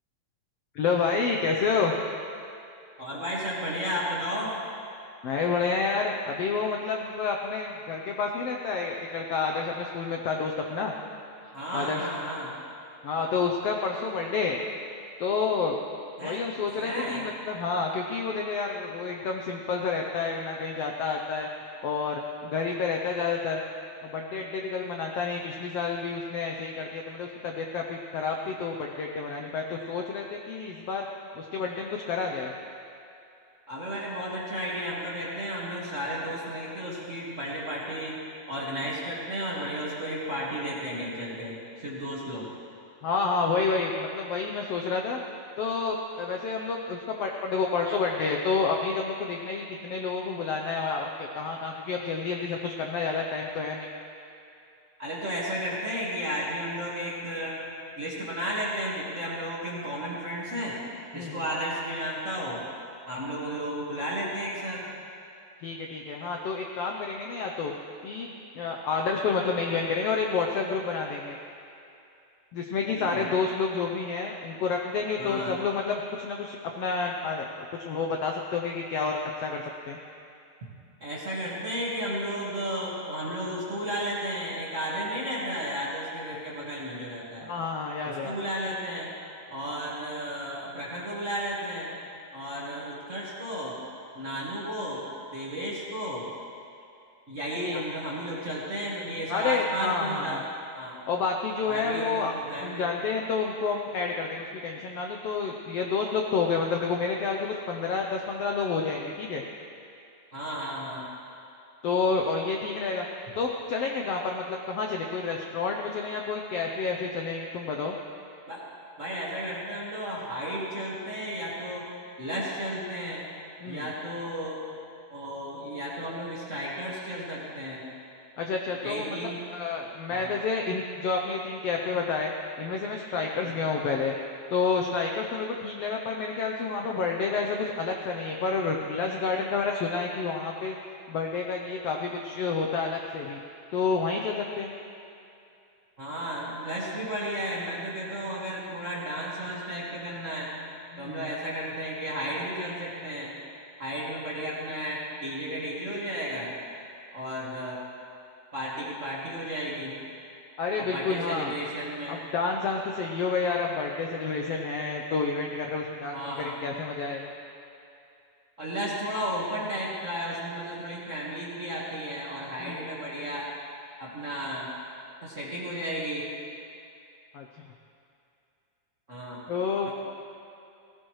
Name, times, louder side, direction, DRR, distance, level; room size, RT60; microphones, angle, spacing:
voice 1, 0.7-2.0 5.2-11.0 11.7-12.0 13.0-14.6 15.2-15.8 16.2-21.5 21.8-23.6 24.0-31.0 31.4-32.5 43.0-45.2 45.6-53.9 61.1-61.4 65.6-67.7 68.0-71.4 72.5-80.0 87.5-88.4 97.6-97.8 99.3-100.4 101.1-109.4 111.8-113.1 113.3-118.0 123.6-123.9 128.4-132.3 132.6-134.1 134.5-140.7 141.1-143.4 143.7-144.8 150.9-151.2 160.6-161.5 162.1-167.3 172.6-172.8 177.3-177.5 179.5-179.9, left 5 dB, 75° left, 1 dB, 1.4 m, -29 dB
voice 2, 3.0-4.5 11.4-12.5 16.2-16.4 16.7-17.2 33.7-38.2 38.5-42.5 55.0-57.7 58.0-60.8 61.1-62.6 63.1-64.8 72.9-73.3 75.2-75.5 81.0-87.5 88.0-89.1 89.5-91.9 92.3-93.8 94.1-95.0 95.3-96.3 97.3-100.5 100.7-101.0 101.7-102.8 110.3-111.1 118.5-118.6 119.0-121.9 122.2-123.2 123.6-124.7 125.1-127.8 128.8-129.5 130.1-130.3 133.4-133.6 146.0-150.5 151.0-153.3 153.8-156.5 157.1-157.8 158.5-159.9 160.8-162.2 166.1-166.6 168.6-173.5 174.0-174.7 175.2-176.3 179.1-179.4 179.8-179.9, equal, 35° right, -6 dB, 1.5 m, -33 dB
17.5 x 16.5 x 3.1 m, 2.6 s
omnidirectional pair, 3.5 m